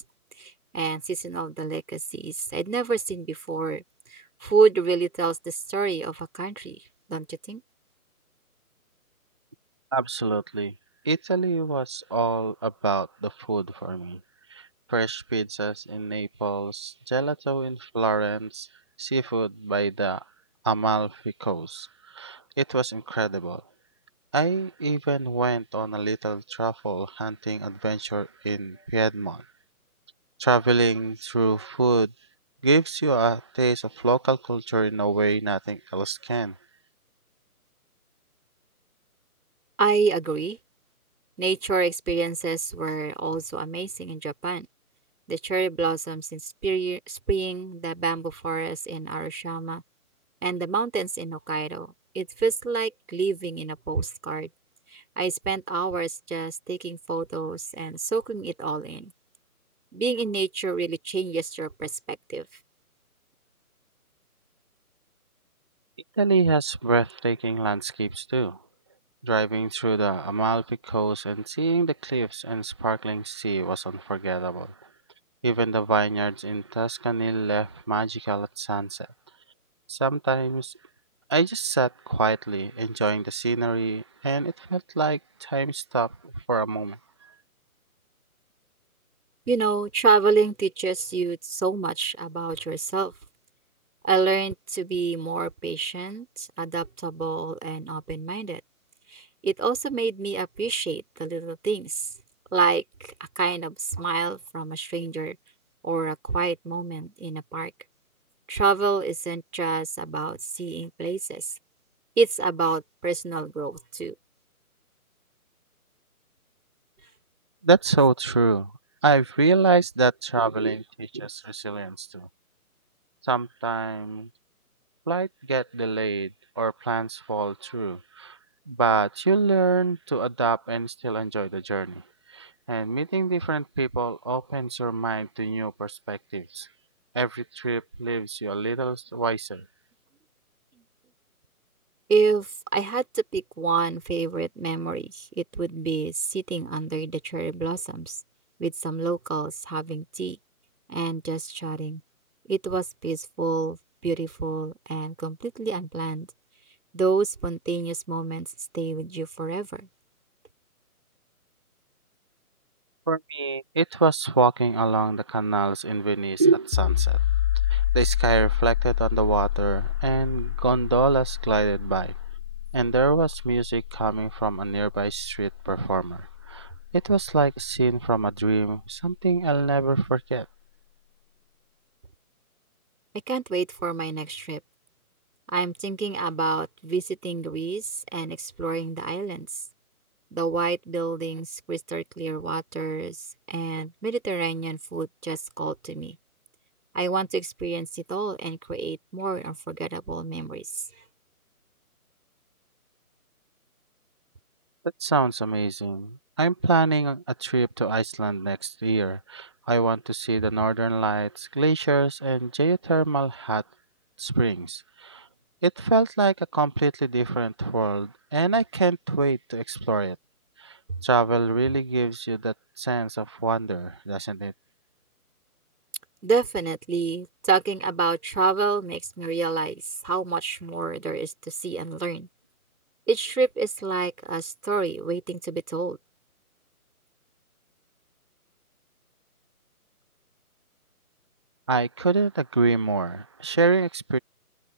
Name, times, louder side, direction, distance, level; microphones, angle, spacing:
voice 1, 0.4-3.8 4.1-6.8 7.1-7.6 39.8-40.6 41.4-44.7 45.3-49.8 50.4-54.5 54.9-59.1 59.9-62.5 89.5-93.1 94.0-98.6 99.1-102.0 102.5-105.4 105.8-107.7 108.5-111.5 112.2-114.1 142.1-148.2 148.6-150.4 150.9-152.0 152.5-153.8 154.0-156.3 156.9-158.5 158.7-159.9 183.3-184.6 185.5-189.5 190.3-193.2 193.5-196.2 196.9-200.8 226.2-232.3 233.1-236.0, right 4 dB, 75° right, 3.5 m, -28 dB
voice 2, 9.9-10.7 11.0-14.2 14.5-18.7 19.0-20.2 20.6-23.6 24.3-29.4 30.4-32.1 32.6-36.5 66.2-68.6 69.2-74.7 75.4-79.1 79.9-80.7 81.3-87.0 117.6-118.7 119.0-122.3 123.2-124.3 125.1-128.4 128.7-132.0 132.3-136.7 137.1-139.6 163.1-167.2 167.7-172.2 172.7-176.7 177.0-180.5 205.0-213.6 214.2-215.3 215.6-220.2 220.6-220.8 221.0-224.5 241.7-244.2, right 3 dB, 20° right, 0.8 m, -25 dB
Sub Impact, 166.7-178.2, left 13 dB, 20° left, 2.6 m, -28 dB
hypercardioid pair, 165°, 45 cm